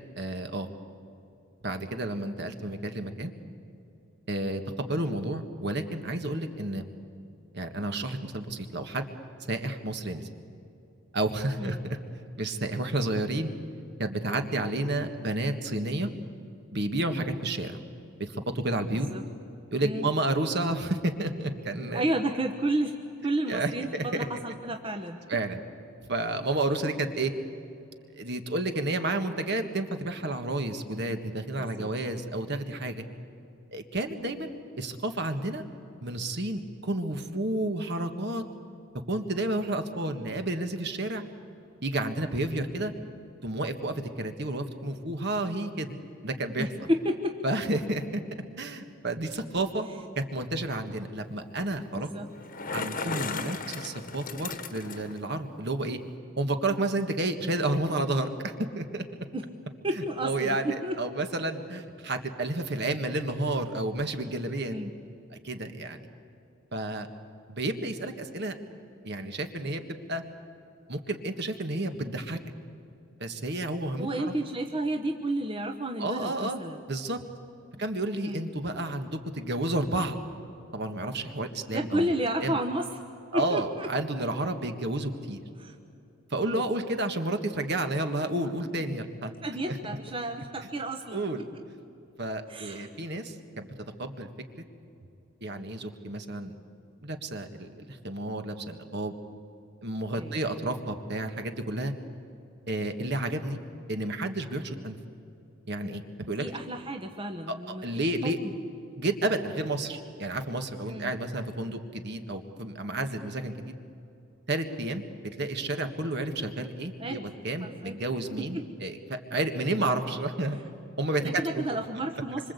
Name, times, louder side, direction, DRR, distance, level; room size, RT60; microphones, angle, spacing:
voice 1, 0.1-0.7 1.6-3.3 4.3-6.8 7.5-9.1 9.5-10.3 11.1-11.8 12.4-13.5 14.0-16.1 16.7-17.8 18.2-19.1 19.7-22.0 23.5-24.3 25.3-25.6 26.1-27.3 28.2-33.0 33.7-35.6 36.0-38.4 39.1-41.2 41.8-42.9 43.4-46.0 46.2-46.7 47.4-48.2 48.6-49.9 50.1-52.1 52.7-56.0 56.4-59.0 60.0-64.8 65.3-66.0 66.7-67.1 67.5-68.5 69.0-69.8 70.1-70.2 70.9-72.4 73.2-74.3 76.0-76.6 76.9-77.2 77.8-80.2 80.7-82.1 82.4-82.6 83.3-85.4 86.3-89.3 89.7-89.8 91.1-91.4 92.2-94.3 95.4-96.6 97.0-99.1 99.8-101.9 102.7-103.6 103.9-105.0 105.7-106.5 107.5-108.4 108.9-113.7 114.5-115.0 115.4-120.6 121.0-121.6, right 2 dB, 50° right, 7 dB, 1.7 m, -31 dB
voice 2, 18.9-19.2 19.8-20.1 21.9-22.9 23.2-23.9 24.1-25.2 31.6-31.9 46.6-47.4 52.0-52.3 59.3-59.5 59.8-61.0 64.7-64.9 74.0-76.8 78.2-78.5 81.7-82.9 83.3-83.9 85.6-85.7 86.4-86.6 89.4-91.2 92.5-92.9 100.2-100.4 106.4-108.5 110.9-111.1 117.0-117.3 117.6-118.0 118.4-118.6 121.2-122.5, right 1 dB, 25° right, 4 dB, 1.0 m, -31 dB
Bicycle, 52.3-55.2, left 4 dB, 40° left, 1.4 m, -36 dB
26.0 x 25.0 x 8.3 m, 2.7 s
head